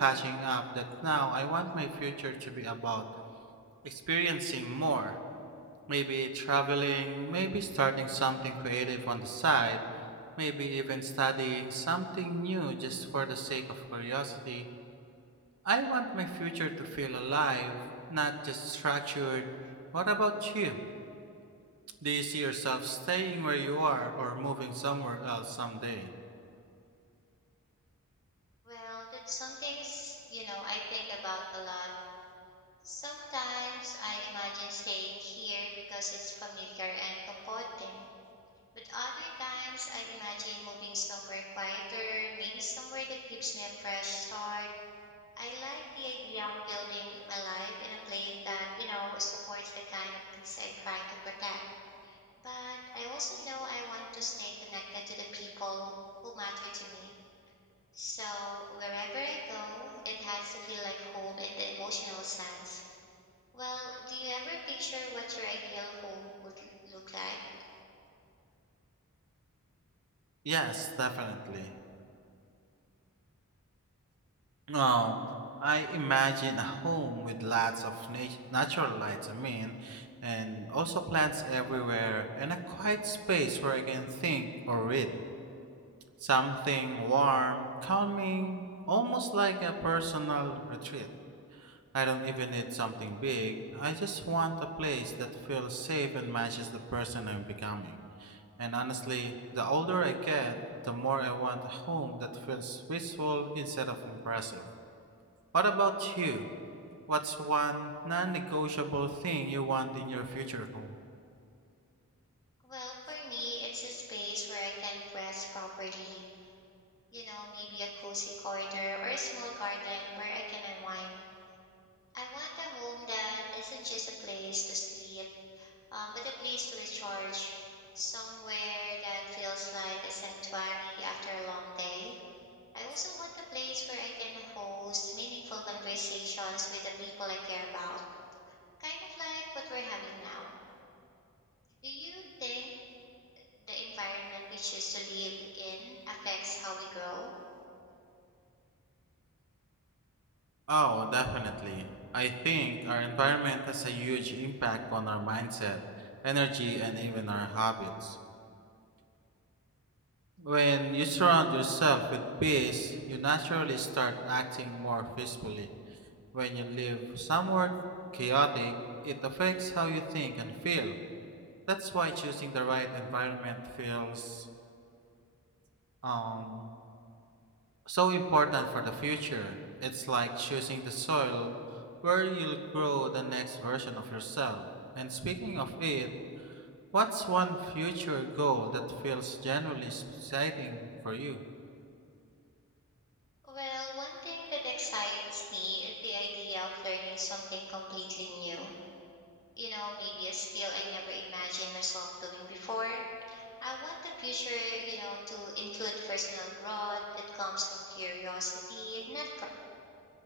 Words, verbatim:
catching up that now I want my future to be about experiencing more. Maybe traveling, maybe starting something creative on the side, maybe even studying something new just for the sake of curiosity. I want my future to feel alive, not just structured. What about you? Do you see yourself staying where you are or moving somewhere else someday? Well, that's something, s- you know, I think about a lot. Sometimes I imagine staying here because it's familiar and comforting. But other times I imagine moving somewhere quieter, maybe somewhere that gives me a fresh start. I like the idea of building my life in a place that, you know, supports the kind of peace I try to protect. But I also know I want to stay connected to the people who matter to me. So wherever I go, it has to feel like home in the emotional sense. Well, do you ever picture what your ideal home would l- look like? Yes, definitely. Um, I imagine a home with lots of nat- natural lights, I mean, and also plants everywhere, and a quiet space where I can think or read. Something warm, calming, almost like a personal retreat. I don't even need something big. I just want a place that feels safe and matches the person I'm becoming. And honestly, the older I get, the more I want a home that feels peaceful instead of impressive. What about you? What's one non negotiable thing you want in your future home? Well, for me, it's a space where I can rest properly. You know, maybe a cozy corner or a small garden where I can unwind. I want a home that isn't just a place to sleep, um, but a place to recharge. Somewhere that feels like a sanctuary after a long day. I also want a place where I can host meaningful conversations with the people I care about, kind of like what we're having now. Do you think the environment we choose to live in affects how we grow? Oh, definitely. I think our environment has a huge impact on our mindset, energy, and even our habits. When you surround yourself with peace, you naturally start acting more peacefully. When you live somewhere chaotic, it affects how you think and feel. That's why choosing the right environment feels um so important for the future. It's like choosing the soil where you'll grow the next version of yourself. And speaking of it, what's one future goal that feels genuinely exciting for you? Well, one thing that excites me is the idea of learning something completely new. You know, maybe a skill I never imagined myself doing before. I want the future, you know, to include personal growth that comes from curiosity, not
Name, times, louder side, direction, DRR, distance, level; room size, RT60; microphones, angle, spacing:
voice 1, 0.0-3.0 3.8-5.2 5.9-9.8 10.4-14.7 15.6-17.8 18.1-19.4 19.9-20.8 22.0-26.1 70.4-71.7 74.7-75.2 75.6-85.2 86.2-91.1 91.6-95.1 95.5-100.5 100.8-104.6 105.5-106.5 107.1-110.9 150.7-155.8 156.2-158.2 160.4-165.7 166.3-167.7 168.1-168.7 169.0-170.9 171.7-174.5 176.0-176.8 177.9-181.5 182.0-184.6 184.9-186.1 186.9-191.4, right 3 dB, 90° right, 7 dB, 1.1 m, -32 dB
voice 2, 28.6-31.9 32.8-38.0 38.8-44.7 45.4-51.6 52.0-55.9 56.2-57.1 57.9-62.8 63.5-67.4 112.6-116.5 117.1-121.2 122.1-125.3 125.5-127.5 127.9-132.2 132.7-138.0 138.8-140.5 141.8-142.7 143.4-147.3 193.5-198.7 199.6-209.5, left 2 dB, 15° left, -3 dB, 2.4 m, -39 dB
23.5 x 8.5 x 7.0 m, 2.6 s
head